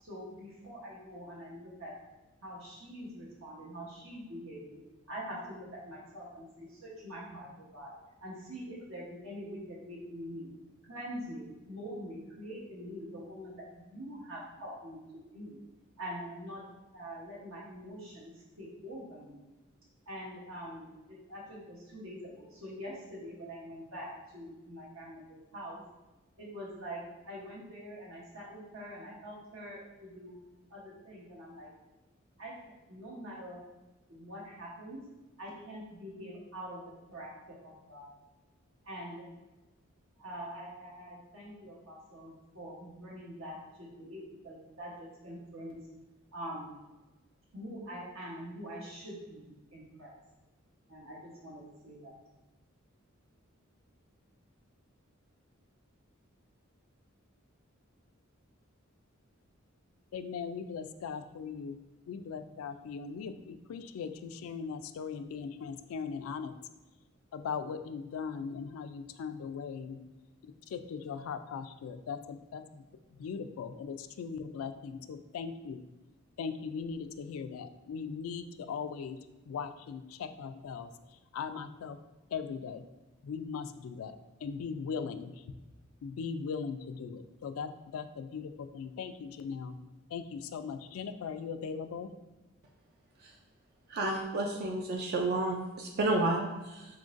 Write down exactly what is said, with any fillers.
So before I go home and I look at how she is responding, how she's behaving, I have to look at myself and say, search my heart, O God, and see if there is any wicked way in me. Cleanse me, mold me, create in me the woman that you have taught me to be, and not uh, let my emotions take over me. And um, it actually was two days ago. So yesterday when I went back to my grandmother's house, it was like I went there and I sat with her and I helped her to do other things. And I'm like, I, no matter what happens, I can't behave out of the character of God. And uh, I, I, I thank you, Apostle, for bringing that to me, because that just confirms um, who I am and who I should be in Christ. And I just wanted to say that. Amen. We bless God for you. We bless God for you. And we appreciate you sharing that story and being transparent and honest about what you've done and how you turned away. You shifted your heart posture. That's a, that's beautiful, and it's truly a blessing. So thank you. Thank you. We needed to hear that. We need to always watch and check ourselves. I myself, every day. We must do that and be willing. Be willing to do it. So that's, that's a beautiful thing. Thank you, Janelle. Thank you so much. Jennifer, are you available? Hi, blessings and shalom. It's been a while.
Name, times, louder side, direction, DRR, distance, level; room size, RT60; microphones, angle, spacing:
voice 1, 0.0-1.9 2.4-4.8 5.1-7.9 8.2-10.5 10.9-15.0 15.3-15.6 16.0-16.6 16.9-19.4 20.1-25.8 26.4-30.4 30.7-31.7 32.4-32.5 32.9-33.6 34.1-35.0 35.4-36.8 37.1-38.1 38.8-39.3 40.2-45.8 46.3-46.7 47.5-50.1 50.9-52.1, equal, 80° right, -5 dB, 1.0 m, -44 dB
voice 2, 60.1-61.8 62.1-66.6 67.3-70.0 70.7-72.8 73.1-75.8 76.4-79.2 79.5-82.0 82.3-82.8 83.2-85.5 86.0-89.8 90.1-92.1, left 6 dB, 80° left, 10 dB, 0.3 m, -39 dB
voice 3, 93.9-96.9, right 2 dB, 50° right, 1 dB, 0.3 m, -31 dB
3.8 x 3.7 x 2.5 m, 1.1 s
head